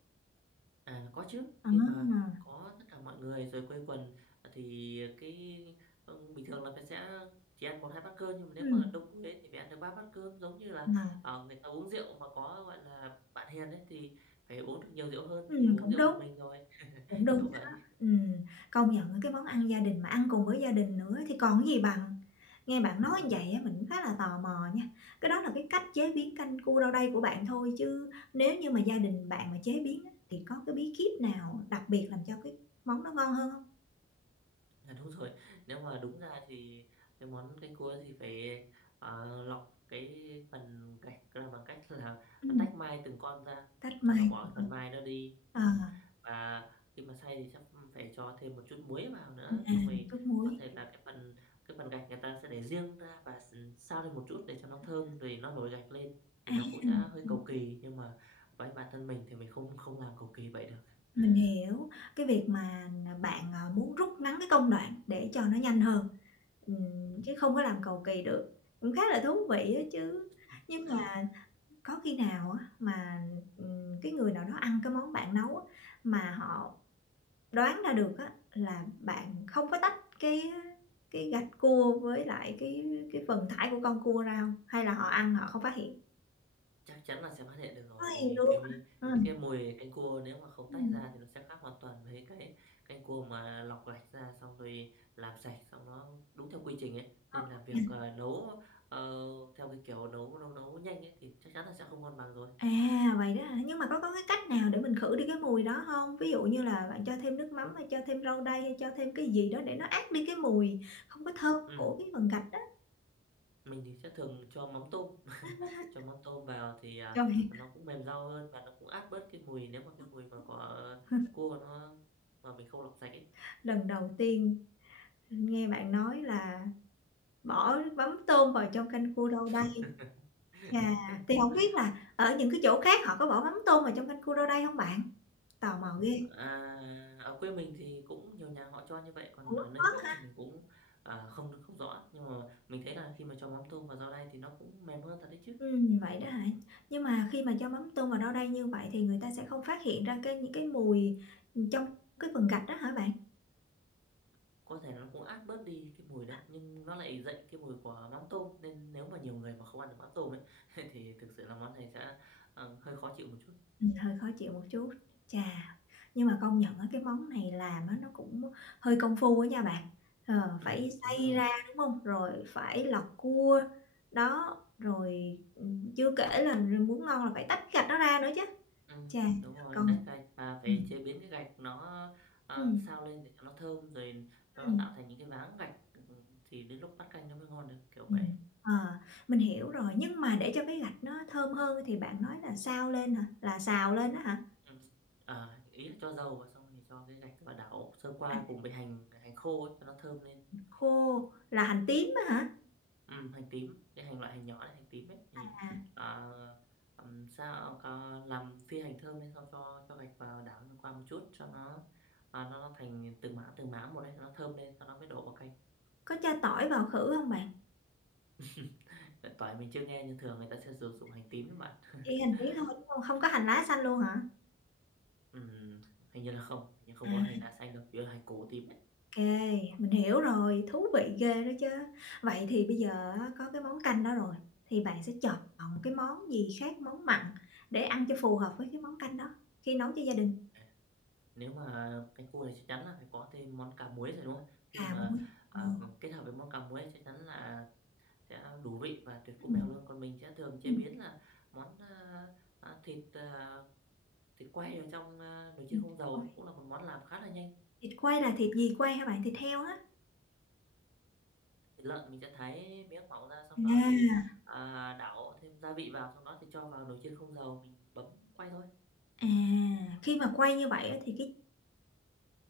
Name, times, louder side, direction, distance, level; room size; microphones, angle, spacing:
voice 1, 0.9-1.5 1.7-2.1 2.5-17.7 23.1-23.3 34.8-39.6 39.9-43.7 44.1-45.3 45.7-45.8 46.2-50.1 50.6-56.1 56.5-60.8 61.2-61.3 70.8-71.2 86.9-88.8 89.2-97.0 97.3-102.5 111.7-111.9 113.6-117.2 117.5-121.0 121.3-122.0 122.4-123.2 129.5-129.6 130.0-130.1 130.5-130.8 131.1-131.2 131.5-131.6 136.3-145.5 154.7-163.4 170.6-171.4 178.9-186.2 186.5-188.3 194.7-194.8 195.3-200.4 203.1-206.6 207.0-211.8 212.3-215.6 218.4-222.6 225.3-225.8 226.1-228.7 240.5-240.6 241.4-244.4 244.7-247.7 248.0-252.3 252.6-253.7 254.5-257.5 261.8-264.0 264.5-268.7, right 2 dB, 75° right, 0.8 m, -45 dB
voice 2, 1.6-2.4 8.6-8.9 10.9-11.1 15.5-16.2 17.1-17.8 18.0-22.2 22.7-32.5 32.9-33.6 42.4-42.6 43.8-44.3 44.6-44.7 45.5-45.9 49.5-50.6 56.5-57.4 61.2-66.1 66.7-68.4 68.8-71.4 71.8-76.7 77.5-80.8 81.1-85.9 88.0-88.6 89.0-89.3 90.7-91.0 97.3-97.4 97.7-97.9 102.6-112.7 115.4-115.8 117.1-117.4 121.1-121.2 123.4-124.6 124.9-126.7 127.4-129.9 130.7-135.1 135.6-136.2 139.5-140.2 145.6-151.9 152.2-153.1 163.8-164.9 165.3-169.8 170.3-173.7 174.1-178.5 179.1-179.4 179.7-180.0 180.7-180.8 182.6-182.8 184.6-184.8 188.1-188.3 188.6-194.4 198.3-198.4 200.7-201.3 201.5-202.5 205.5-205.8 216.1-217.5 222.1-224.3 227.0-227.3 229.1-234.4 234.7-239.3 239.7-240.3 244.7-245.2 245.5-245.9 249.5-249.6 250.6-250.8 255.7-255.8 257.8-259.8 263.6-264.2 269.2-271.3, left 4 dB, 80° left, 0.6 m, -32 dB
4.1 x 2.9 x 3.0 m
head